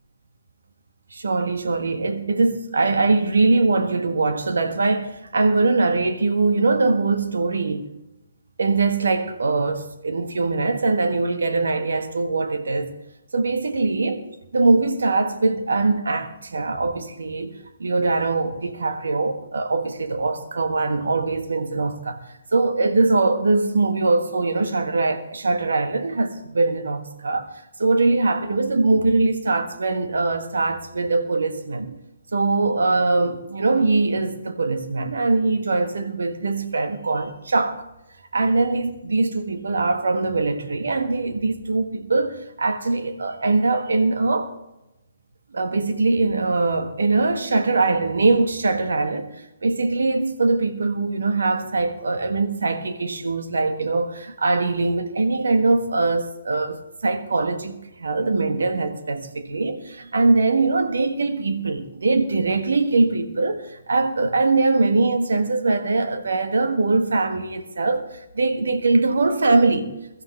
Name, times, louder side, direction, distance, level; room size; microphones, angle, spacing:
voice 1, 1.1-7.9 8.6-12.9 13.3-22.2 22.5-27.5 27.8-32.0 32.3-37.8 38.3-44.5 45.5-49.3 49.6-68.0 68.3-69.9, right 3 dB, 65° right, 1.4 m, -22 dB
22.0 x 13.5 x 3.3 m
figure-of-eight pair, 130°, 0 cm